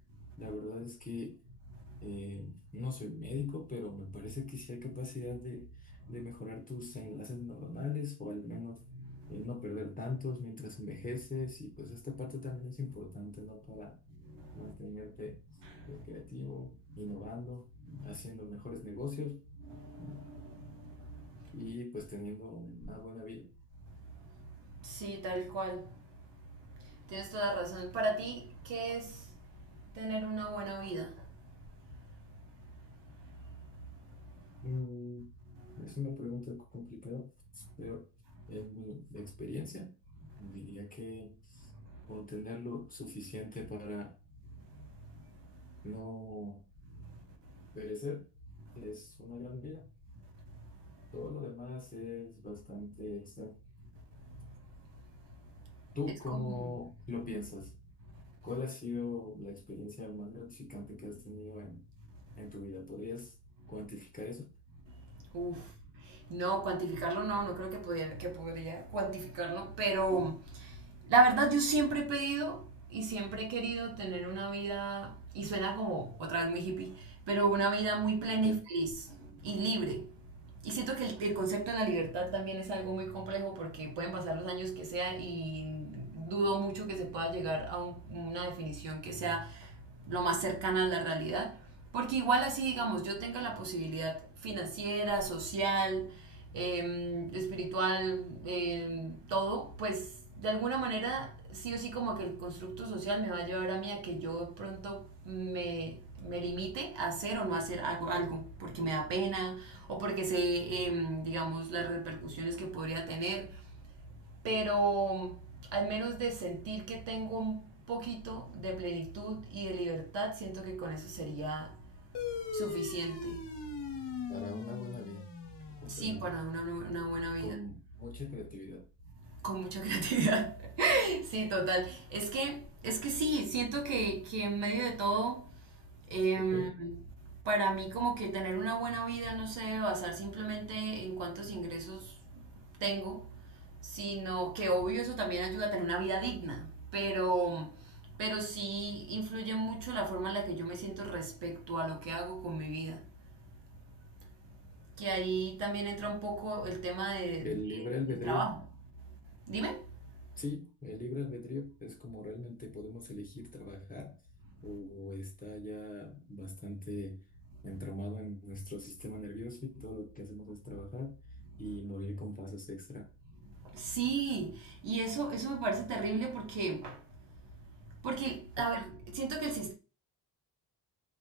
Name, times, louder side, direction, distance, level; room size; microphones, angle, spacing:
voice 1, 0.4-1.4 2.0-8.8 9.3-14.0 14.5-15.4 15.9-19.4 20.0-20.3 21.5-23.5 34.6-35.3 35.8-37.3 37.6-38.1 38.5-39.9 40.3-41.7 42.1-44.1 45.8-46.6 47.7-48.3 48.8-49.9 51.1-53.6 55.9-57.7 58.4-61.8 62.4-63.3 63.7-64.5 65.5-65.7 78.4-78.6 124.3-125.3 125.8-126.2 127.4-128.9 136.4-136.7 157.4-158.5 160.4-164.2 164.6-167.2 167.6-171.2 171.6-173.1 178.6-178.7, left 2 dB, 20° left, 0.8 m, -41 dB
voice 2, 19.7-20.4 24.8-25.9 27.1-29.2 30.0-31.1 56.3-56.8 65.3-65.6 66.3-70.7 71.1-72.6 72.9-79.1 79.4-80.1 80.6-89.7 90.1-91.5 91.9-94.2 94.4-96.1 96.5-100.1 100.4-113.5 114.4-115.3 115.7-117.6 117.9-121.7 122.5-123.4 125.9-127.6 129.4-135.4 136.1-137.0 137.5-142.0 142.8-143.2 143.8-147.7 148.2-153.0 155.0-158.6 159.5-159.8 173.7-177.0 178.0-179.7, right 3 dB, 80° right, 0.8 m, -34 dB
sound 1, 122.1-127.0, left 6 dB, 70° left, 0.7 m, -40 dB
2.2 x 2.1 x 2.9 m
supercardioid pair, 45°, 43 cm